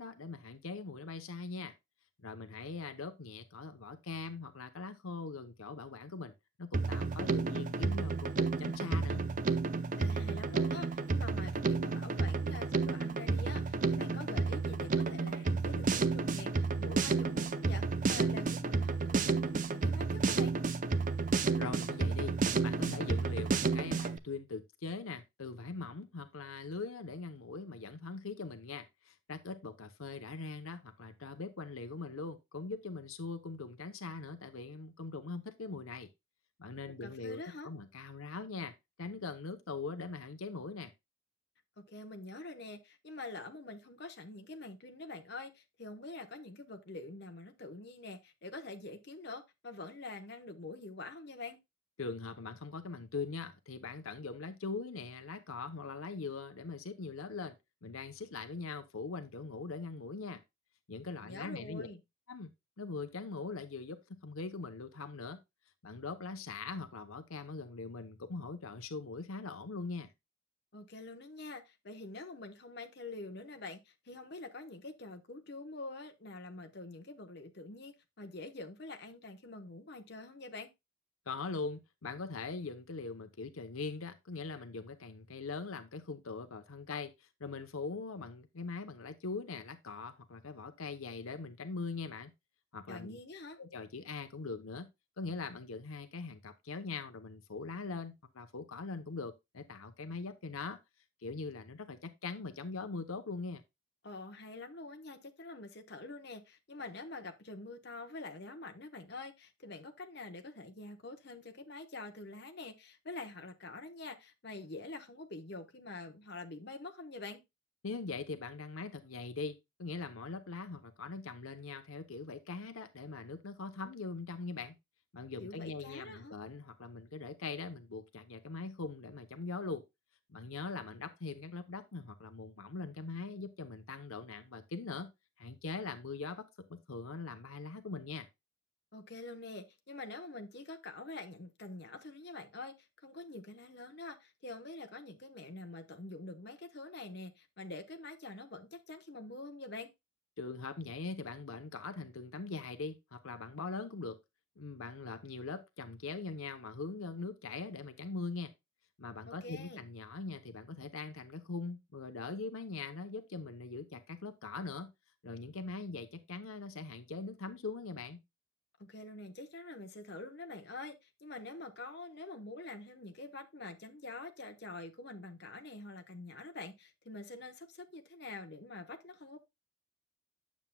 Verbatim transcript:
đó để mà hạn chế cái mùi nó bay xa nha. Rồi mình hãy, a, đốt nhẹ cỏ vỏ cam hoặc là cái lá khô gần chỗ bảo quản của mình, nó cũng tạo khói tự nhiên giúp cho cùng mình tránh xa nữa. À, hay lắm luôn á. Nhưng mà ngoài cái việc bảo quản, a, chế độ ăn ra đi á, thì bạn có gợi ý gì để có thể là hạn chế được cái nguồn nhiệt của hoa dùng thuốc hông vậy? Ờ, làm cho mình hấp thụ cái hóa chất á bạn. Rồi như vậy đi, bạn có thể dựng liều bằng cái băng tuyên tự chế nè, từ vải mỏng hoặc là lưới á để ngăn muỗi mà vẫn thoáng khí cho mình nha. Rắc ít bột cà phê đã rang đó hoặc là tro bếp quanh liều của mình luôn, cũng giúp cho mình xua côn trùng tránh xa nữa, tại vì côn trùng nó hông thích cái mùi này. Bạn nên Bột cà dựng phê liều đó thấp hả? mà cao ráo nha, tránh gần nước tù á để mà hạn chế muỗi nè. OK, mình nhớ rồi nè. Nhưng mà lỡ mà mình không có sẵn những cái màng tuyên đó bạn ơi, thì hông biết là có những cái vật liệu nào mà nó tự nhiên nè, để có thể dễ kiếm nữa, mà vẫn là ngăn được muỗi hiệu quả hông nha bạn? Trường hợp mà bạn không có cái màng tuyên á, thì bạn tận dụng lá chuối nè, lá cọ hoặc là lá dừa để mà xếp nhiều lớp lên, mình rang xít lại với nhau phủ quanh chỗ ngủ để ngăn muỗi nha. Những cái Mình loại nhớ lá này nó dễ rồi. lắm, nó vừa chắn muỗi lại vừa giúp cho không khí của mình lưu thông nữa. Bạn đốt lá xả hoặc là vỏ cam ở gần liều mình cũng hỗ trợ xua muỗi khá là ổn luôn nha. OK luôn đó nha. Vậy thì nếu mà mình không mang theo liều nữa nè bạn, thì hông biết là có những cái trò cứu trú mưa á, nào làm mà từ những cái vật liệu tự nhiên mà dễ dựng với lại an toàn khi mà ngủ ngoài trời hông vậy bạn? Có luôn, bạn có thể dựng cái liều mà kiểu trời nghiêng đó, có nghĩa là mình dùng cái cành cây lớn làm cái khung tựa vào thân cây, rồi mình phủ bằng cái mái bằng lá chuối nè, lá cọ hoặc là cái vỏ cây dày để mình tránh mưa nha bạn. Hoặc là Trời mình nghiêng á hả? cái chòi chữ A cũng được nữa, có nghĩa là bạn dựng hai cái hàng cọc chéo nhau rồi mình phủ lá lên hoặc là phủ cỏ lên cũng được để tạo cái mái giáp cho nó, kiểu như là, nó rất là chắc chắn và chống gió mưa tốt luôn nha. Ờ, hay lắm luôn á nha, chắc chắn là mình sẽ thử luôn nè. Nhưng mà nếu mà gặp trời mưa to với lại gió mạnh đó bạn ơi, thì bạn có cách nào để có thể gia cố thêm cho cái mái chòi từ lá nè, với lại hoặc là cỏ đó nha, mà dễ là không có bị dột khi mà hoặc là bị bay mất hông vậy bạn? Nếu vậy thì bạn đăng mái thật dày đi, có nghĩa là mỗi lớp lá hoặc là cỏ nó chồng lên nhau theo cái kiểu vảy cá đó để mà nước nó khó thấm vô bên trong nha bạn. Bạn dùng Kiểu cái vảy dây cá nha đó hả? bạn bệnh hoặc là mình cái rễ cây đó mình buộc chặt vào cái mái khung để mà chống gió luôn. Bạn nhớ là mình đắp thêm các lớp đất nè hoặc là mùn mỏng lên cái mái giúp cho mình tăng độ nặng và kín nữa, hạn chế làm mưa gió bất thực bất thường á làm bay lá của mình nha. OK luôn nè. Nhưng mà nếu mà mình chỉ có cỏ với lại nhành cành nhỏ thôi đó nha bạn ơi, không có nhiều cái lá lớn đó, thì hông biết là có những cái mẹo nào mà tận dụng được mấy cái thứ này nè, mà để cái mái chòi nó vẫn chắc chắn khi mà mưa hông vậy bạn? Trường hợp như vậy á thì bạn bện cỏ thành từng tấm dài đi, hoặc là bạn bó lớn cũng được. Ừm, bạn lợp nhiều lớp chồng chéo nhau nhau mà hướng, ơ, nước chảy á để mà chắn mưa nha. Mà bạn có thêm cái OK. cành nhỏ nha thì bạn có thể đan thành cái khung, rồi đỡ dưới mái nhà nó giúp cho mình, à, giữ chặt các lớp cỏ nữa. Rồi những cái mái dày chắc chắn á, nó sẽ hạn chế nước thấm xuống á nghe bạn. OK luôn nè, chắc chắn là mình sẽ thử luôn đó bạn ơi. Nhưng mà nếu mà có nếu mà muốn làm thêm những cái vách mà chắn gió cho chòi của mình bằng cỏ nè, hoặc là cành nhỏ đó bạn, thì mình sẽ nên sắp xếp như thế nào để mà vách nó không có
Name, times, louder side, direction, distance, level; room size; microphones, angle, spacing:
voice 1, 0.0-1.7 2.2-6.3 6.6-9.2 21.6-36.1 36.6-38.7 39.0-40.9 52.0-57.6 57.8-60.4 60.9-61.9 62.3-62.5 62.8-65.4 65.8-70.1 81.3-87.1 87.4-92.3 92.7-93.2 93.6-94.9 95.2-100.8 101.2-103.6 117.8-124.8 125.1-129.8 130.3-135.1 135.4-138.3 150.4-154.2 154.6-158.5 159.0-164.9 165.2-168.2, left 4 dB, 90° left, 0.8 m, -42 dB
Drum kit, 6.7-24.2, right 4 dB, 40° right, 0.5 m, -31 dB
voice 2, 10.0-20.5 37.0-37.7 41.8-51.6 61.2-62.0 70.7-80.7 92.9-93.6 104.0-117.4 125.4-126.4 138.9-149.9 159.3-159.8 168.8-179.4, left 2 dB, 50° left, 1.0 m, -46 dB
9.2 x 7.2 x 2.2 m
head